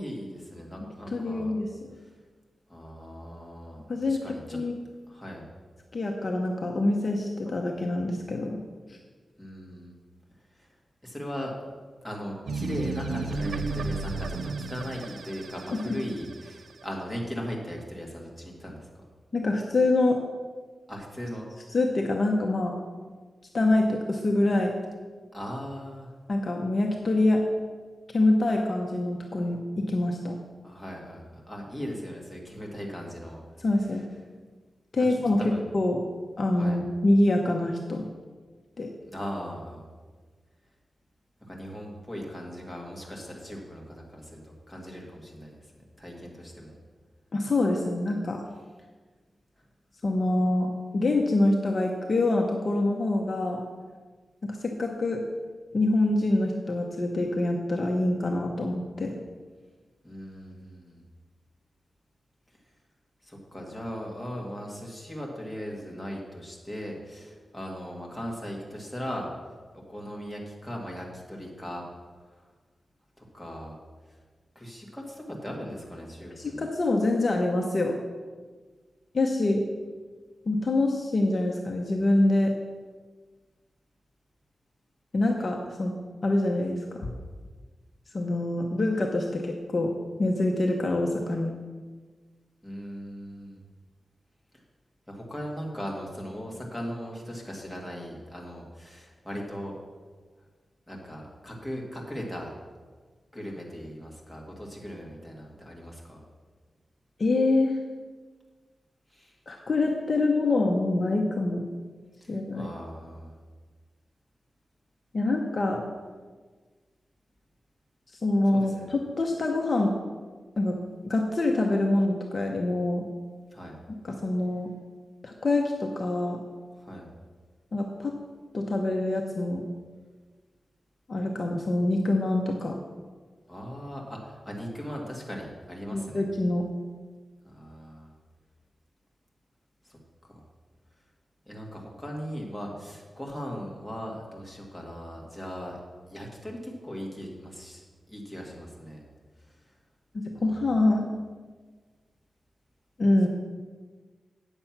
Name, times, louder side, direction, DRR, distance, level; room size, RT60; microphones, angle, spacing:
voice 1, 0.0-1.5 1.9-2.1 2.7-4.6 5.1-5.4 9.4-9.9 10.5-10.7 11.0-11.5 12.0-18.9 20.9-21.5 25.3-26.1 30.6-33.4 35.0-35.6 36.5-36.8 39.0-39.8 41.5-45.7 46.0-46.8 60.0-61.0 63.2-69.3 69.7-71.8 72.3-72.4 73.2-73.7 74.6-76.7 92.6-93.6 95.1-99.8 100.9-102.5 103.3-106.2 109.1-109.4 112.2-113.4 118.5-118.9 123.5-123.8 126.8-127.1 133.5-136.3 137.4-138.1 139.8-140.4 141.5-145.8 146.1-149.0 150.4-150.6, equal, 5° left, -2 dB, 2.0 m, -38 dB
voice 2, 1.1-1.7 3.9-4.2 4.5-4.8 5.9-8.6 8.9-9.0 15.7-16.0 19.3-20.2 21.7-22.7 23.5-24.7 26.3-27.5 28.1-30.4 33.6-34.1 34.9-35.4 35.7-36.0 36.4-38.0 38.8-38.9 47.3-48.4 50.0-53.6 54.4-55.2 55.7-59.2 76.4-78.0 79.1-79.6 80.5-82.5 85.1-85.9 86.2-87.1 88.1-91.6 107.2-107.8 109.5-111.6 112.3-112.7 115.1-115.8 118.2-119.9 120.6-120.8 121.0-123.1 124.0-124.7 125.2-126.4 127.7-128.2 128.5-129.6 131.1-132.8 135.9-136.6 150.1-151.1 153.0-153.3, left 2 dB, 45° left, 1 dB, 0.8 m, -25 dB
sound 1, 12.5-16.8, right 3 dB, 90° right, 0.5 m, -33 dB
8.9 x 6.9 x 5.9 m, 1.4 s
wide cardioid pair, 125°, 0 cm